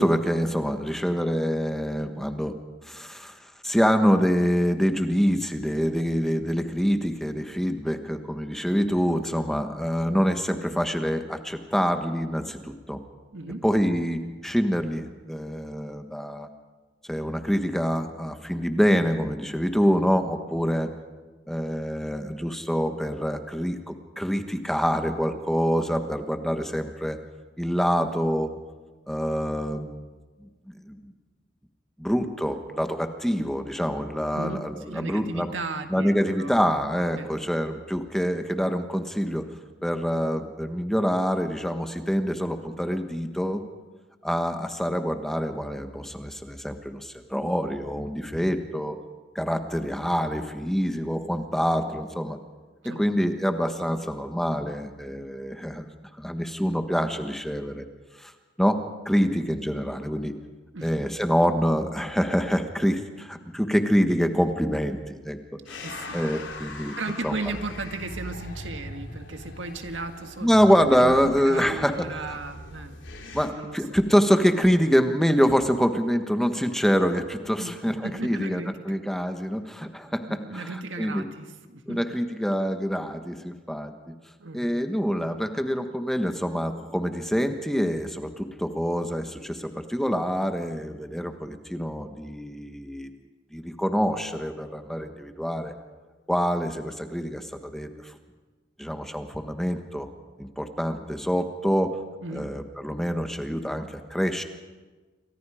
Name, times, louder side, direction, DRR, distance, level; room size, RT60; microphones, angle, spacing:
voice 1, 0.0-2.6 2.8-3.4 3.6-13.0 13.6-16.5 17.1-20.9 21.5-27.2 27.6-28.5 29.1-30.1 30.4-31.1 32.0-35.5 35.9-39.4 39.8-43.6 44.2-49.0 49.3-52.4 52.8-55.8 56.2-57.8 58.2-58.3 58.6-60.3 60.8-65.4 66.1-67.0 67.2-67.3 70.4-72.4 73.3-81.3 81.9-84.1 84.5-93.1 93.5-95.7 96.3-98.1 98.8-100.1 100.4-102.0 102.3-104.4, equal, ahead, 7 dB, 1.4 m, -26 dB
voice 2, 13.3-13.6 34.3-36.1 36.4-36.6 37.2-37.3 52.8-53.1 60.7-60.9 65.8-66.2 67.0-70.5 71.0-71.1 71.4-73.0 73.6-74.0 77.6-77.8 78.0-79.0 80.3-82.0 84.4-84.7 102.2-102.5, right 3 dB, 90° right, 7 dB, 1.7 m, -36 dB
sound 1, 65.7-73.5, left 2 dB, 80° left, 3.5 m, -41 dB
28.0 x 24.5 x 5.0 m, 1.3 s
head